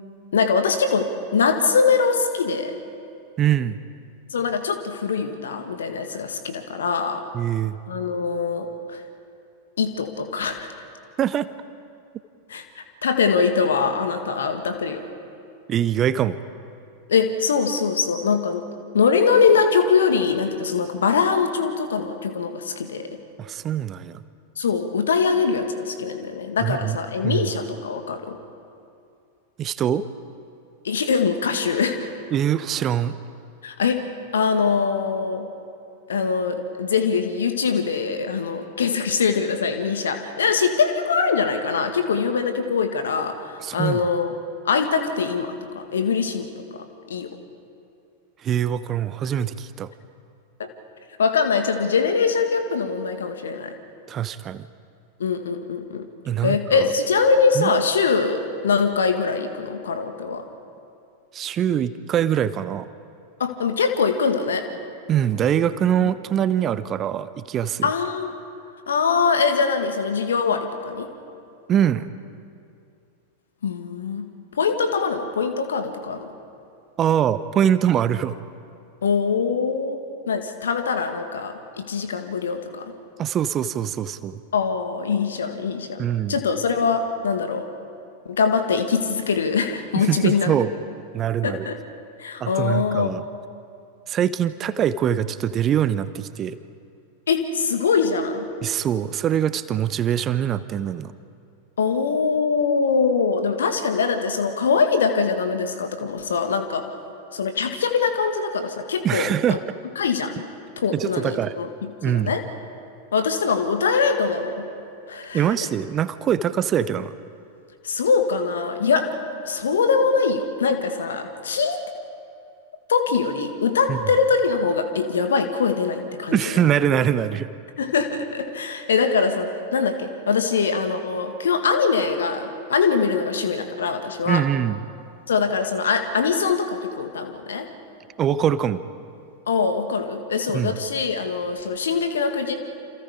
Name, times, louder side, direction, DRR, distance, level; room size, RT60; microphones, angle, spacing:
voice 1, 0.3-2.8 4.3-7.2 7.9-9.0 9.8-10.7 12.5-15.0 17.1-18.7 18.9-23.0 24.6-28.4 30.8-32.1 33.6-34.0 34.3-35.5 36.1-43.4 43.7-44.3 44.6-47.4 50.6-50.7 51.2-53.7 55.2-56.1 56.4-60.4 63.4-64.7 66.0-66.1 67.8-68.4 68.9-71.1 73.6-74.3 74.6-76.3 79.0-82.9 84.5-87.7 88.3-90.5 91.4-91.8 92.2-93.2 97.3-98.5 101.8-106.9 107.3-109.6 110.0-110.5 110.8-111.7 112.0-112.4 113.1-114.7 115.1-115.4 117.8-119.1 119.4-121.8 122.9-126.6 127.8-134.4 135.3-137.7 139.5-142.6, left 5 dB, 65° left, 7 dB, 2.0 m, -23 dB
voice 2, 3.4-3.8 7.3-7.8 11.2-11.5 15.7-16.4 23.4-24.2 26.6-27.0 27.2-27.5 29.6-30.1 32.3-33.2 43.6-44.0 48.4-49.9 54.1-54.7 56.3-56.9 57.6-57.7 61.3-62.9 65.1-67.9 71.7-72.1 77.0-78.4 83.2-84.4 86.0-86.3 90.0-90.7 91.1-91.7 92.4-93.2 94.1-96.6 98.6-101.1 109.0-109.6 110.9-111.5 112.0-112.3 115.3-117.2 123.9-124.0 126.3-127.5 134.3-134.8 138.2-138.9 140.5-140.8, right 9 dB, 30° right, 14 dB, 0.8 m, -23 dB
28.0 x 27.0 x 5.1 m, 2.5 s
figure-of-eight pair, 90°, 0 cm